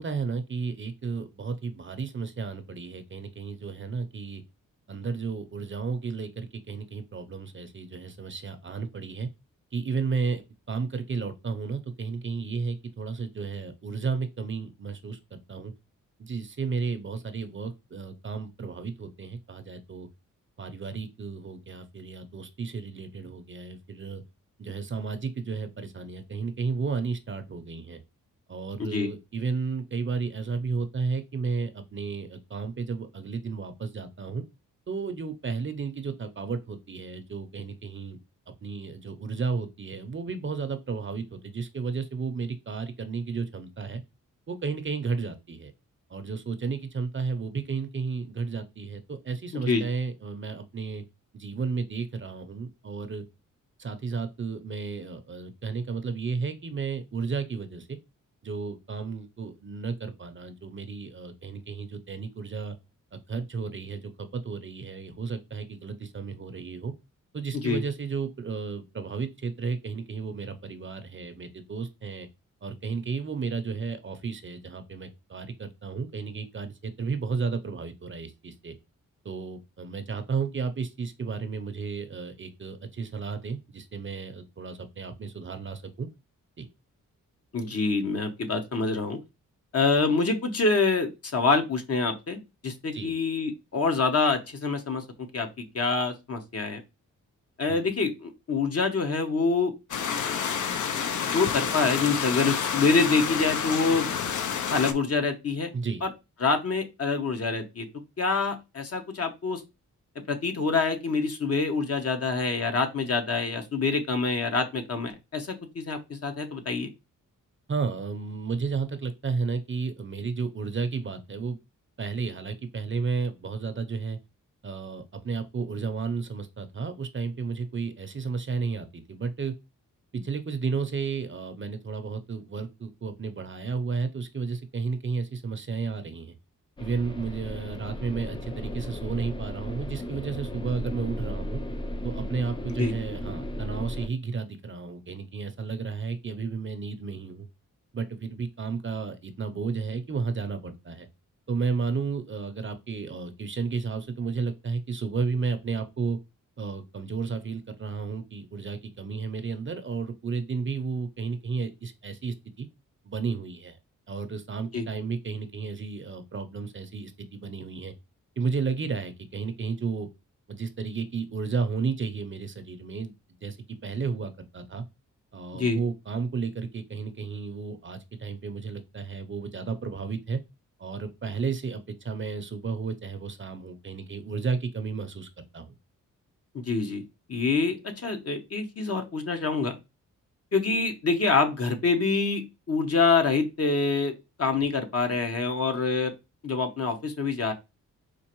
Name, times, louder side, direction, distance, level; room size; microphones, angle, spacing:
voice 1, 0.0-4.4 4.9-9.3 9.7-15.7 16.2-20.1 20.6-24.2 24.6-28.0 28.5-34.4 34.9-38.2 38.6-44.0 44.5-45.7 46.1-51.0 51.3-53.2 53.8-58.0 58.4-62.8 63.1-66.9 67.3-72.3 72.6-78.7 79.2-86.1 86.6-86.7 92.9-93.1 97.7-97.8 105.7-106.0 117.7-121.6 122.0-124.2 124.6-129.5 130.1-136.3 136.8-141.6 142.0-147.5 147.9-151.1 151.5-156.2 156.6-162.7 163.0-163.8 164.1-167.9 168.4-170.1 170.5-173.1 173.4-173.6 173.8-174.8 175.3-180.4 180.8-185.3 185.5-185.8, right 5 dB, 35° right, 0.6 m, -33 dB
voice 2, 87.5-89.2 89.7-95.0 95.3-96.8 97.6-99.7 101.2-104.1 104.7-105.7 106.0-106.1 106.4-107.9 108.2-109.6 110.3-116.9 142.8-142.9 164.7-164.8 175.5-175.8 186.5-187.0 187.3-189.7 190.5-194.1 194.4-196.1 196.4-197.5, left 4 dB, 45° left, 0.9 m, -26 dB
sound 1, 99.9-104.9, left 7 dB, 65° left, 0.5 m, -29 dB
sound 2, 136.8-144.1, left 1 dB, 15° left, 0.4 m, -35 dB
4.5 x 2.5 x 2.9 m
cardioid pair, 65°, 33 cm